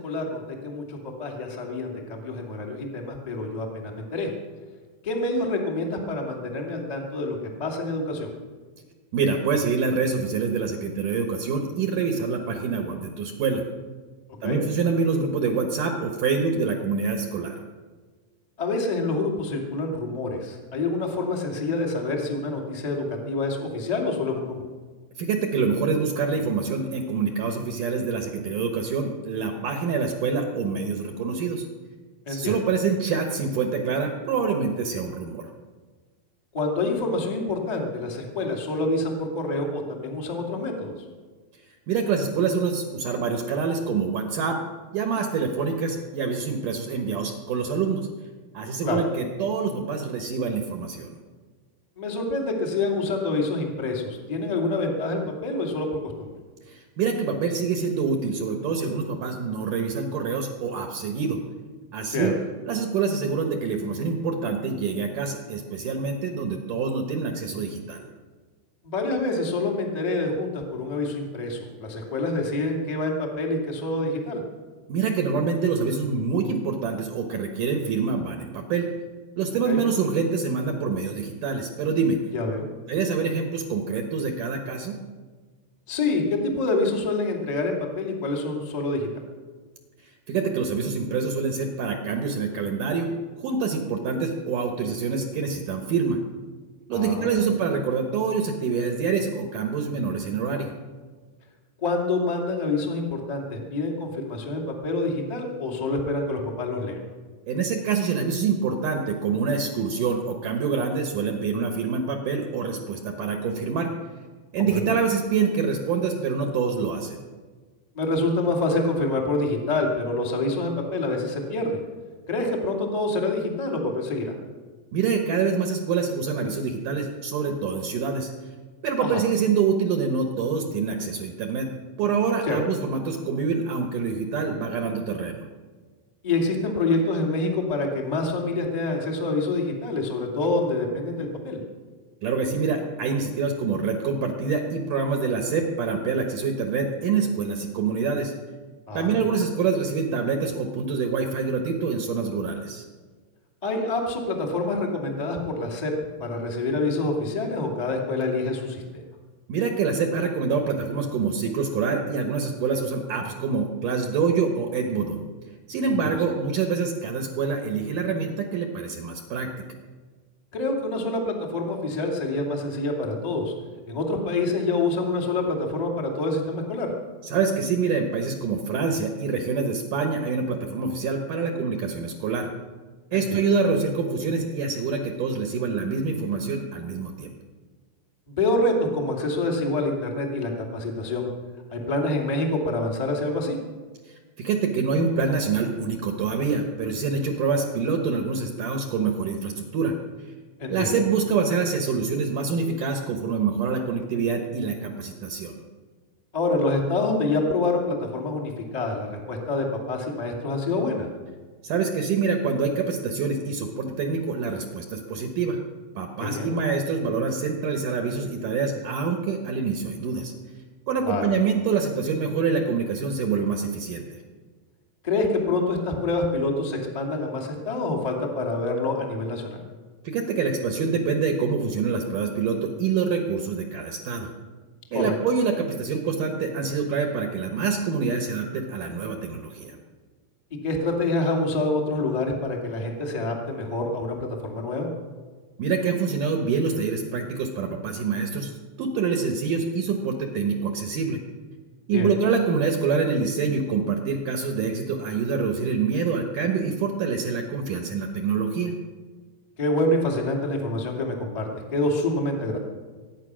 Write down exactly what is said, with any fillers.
escolar noté que muchos papás ya sabían de cambios en horarios y temas, pero yo apenas me enteré. ¿Qué medios recomiendas para mantenerme al tanto de lo que pasa en educación? Mira, puedes seguir las redes oficiales de la Secretaría de Educación y revisar la página web de tu escuela. Ok. También funcionan bien los grupos de WhatsApp o Facebook de la comunidad escolar. A veces en los grupos circulan rumores. ¿Hay alguna forma sencilla de saber si una noticia educativa es oficial o solo un rumor? Fíjate que lo mejor es buscar la información en comunicados oficiales de la Secretaría de Educación, la página de la escuela o medios reconocidos. Si solo aparecen chats sin fuente clara, probablemente sea un rumor. Cuando hay información importante, ¿las escuelas solo avisan por correo o también usan otros métodos? Mira que las escuelas suelen usar varios canales como WhatsApp, llamadas telefónicas y avisos impresos enviados con los alumnos. Así se Claro. que todos los papás reciban la información. Me sorprende que sigan usando avisos impresos. ¿Tienen alguna ventaja el papel o es solo por costumbre? Mira que el papel sigue siendo útil, sobre todo si algunos papás no revisan correos o apps seguido. Así, Cierto. las escuelas se aseguran de que la información importante llegue a casa, especialmente donde todos no tienen acceso digital. Varias veces solo me enteré de juntas por un aviso impreso. Las escuelas deciden qué va en papel y qué solo digital. Mira que normalmente los avisos muy importantes o que requieren firma van en papel. Los temas Ok, menos urgentes se mandan por medios digitales, pero dime, ya veo. ¿querías saber ejemplos concretos de cada caso? Sí, ¿qué tipo de avisos suelen entregar en papel y cuáles son solo digital? Fíjate que los avisos impresos suelen ser para cambios en el calendario, juntas importantes o autorizaciones que necesitan firma. Los digitales se Ah. usan para recordatorios, actividades diarias o cambios menores en horario. Cuando mandan avisos importantes, ¿piden confirmación en papel o digital o solo esperan que los papás los lean? En ese caso, si el aviso es importante, como una excursión o cambio grande, suelen pedir una firma en papel o respuesta para confirmar. En digital a Comprendo. veces piden que respondas, pero no todos lo hacen. Me resulta más fácil confirmar por digital, pero los avisos en papel a veces se pierden. ¿Crees que pronto todo será digital o papel seguirá? Mira que cada vez más escuelas usan avisos digitales, sobre todo en ciudades. Pero el papel Ajá, sigue siendo útil donde no todos tienen acceso a Internet. Por ahora, ambos cierto. formatos conviven, aunque lo digital va ganando terreno. ¿Y existen proyectos en México para que más familias tengan acceso a avisos digitales, sobre todo donde dependen del papel? Claro que sí, mira, hay iniciativas como Red Compartida y programas de la S E P para ampliar el acceso a Internet en escuelas y comunidades. También Ah. algunas escuelas reciben tabletas o puntos de Wi-Fi gratuito en zonas rurales. ¿Hay apps o plataformas recomendadas por la S E P para recibir avisos oficiales o cada escuela elige su sistema? Mira que la S E P ha recomendado plataformas como Ciclo Escolar y algunas escuelas usan apps como ClassDojo o Edmodo. Sin embargo, muchas veces cada escuela elige la herramienta que le parece más práctica. Creo que una sola plataforma oficial sería más sencilla para todos. En otros países ya usan una sola plataforma para todo el sistema escolar. Sabes que sí, mira, en países como Francia y regiones de España hay una plataforma oficial para la comunicación escolar. Esto ayuda a reducir confusiones y asegura que todos reciban la misma información al mismo tiempo. Veo retos como acceso desigual a Internet y la capacitación. ¿Hay planes en México para avanzar hacia algo así? Fíjate que no hay un plan nacional único todavía, pero sí se han hecho pruebas piloto en algunos estados con mejor infraestructura. La S E P Entiendo. busca avanzar hacia soluciones más unificadas conforme mejora la conectividad y la capacitación. Ahora, en los estados donde ya probaron plataformas unificadas, la respuesta de papás y maestros ha sido buena. Sabes que sí, mira, cuando hay capacitaciones y soporte técnico, la respuesta es positiva. Papás y Entiendo. maestros valoran centralizar avisos y tareas, aunque al inicio hay dudas. Con Vale. acompañamiento, la aceptación mejora y la comunicación se vuelve más eficiente. ¿Crees que pronto estas pruebas pilotos se expandan a más estados o falta para verlo a nivel nacional? Fíjate que la expansión depende de cómo funcionan las pruebas piloto y los recursos de cada estado. El Correcto. apoyo y la capacitación constante han sido clave para que las más comunidades se adapten a la nueva tecnología. ¿Y qué estrategias han usado en otros lugares para que la gente se adapte mejor a una plataforma nueva? Mira que han funcionado bien los talleres prácticos para papás y maestros, tutoriales sencillos y soporte técnico accesible. Involucrar a Bien. la comunidad escolar en el diseño y compartir casos de éxito ayuda a reducir el miedo al cambio y fortalece la confianza en la tecnología. Qué bueno y fascinante la información que me compartes. Quedo sumamente agradecido.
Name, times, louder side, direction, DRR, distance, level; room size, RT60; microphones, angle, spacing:
voice 1, 0.0-4.3 5.0-8.3 14.4-14.6 18.6-24.7 32.2-32.6 36.5-40.9 48.8-49.0 51.9-56.3 62.1-62.3 68.8-74.4 79.6-79.8 82.3-82.7 85.9-89.1 96.9-97.5 101.8-107.0 114.6-115.0 117.9-121.8 122.3-124.3 129.0-129.2 132.4-132.6 136.2-141.6 148.9-149.3 153.6-155.9 156.2-159.0 165.8-165.9 170.5-173.5 173.9-176.9 183.1-183.4 188.3-191.3 191.7-193.6 200.6-200.9 206.3-211.1 216.2-216.5 221.0-221.3 225.0-229.6 234.9-235.2 240.6-244.9 251.9-252.1 259.6-262.6, left 2 dB, 50° left, 0 dB, 0.4 m, -27 dB
voice 2, 9.1-13.6 14.4-17.6 25.2-31.7 32.3-35.5 41.7-44.6 44.9-48.1 48.5-51.2 56.7-61.4 61.9-62.3 62.7-68.1 74.9-78.9 79.4-82.2 82.9-85.0 90.0-93.1 93.4-96.2 96.9-100.7 107.5-113.9 114.5-117.2 124.9-128.3 128.8-131.7 132.0-135.5 142.2-148.3 148.9-152.8 159.5-165.2 165.7-169.5 177.3-182.5 183.1-187.3 194.1-199.9 200.2-200.3 200.7-205.6 211.6-215.6 216.0-220.3 220.9-224.2 230.0-234.3 234.9-239.8 245.6-251.2 251.9-258.7, right 5 dB, 80° right, 4 dB, 1.9 m, -26 dB
24.0 x 9.5 x 6.2 m, 1.4 s
omnidirectional pair, 5.6 m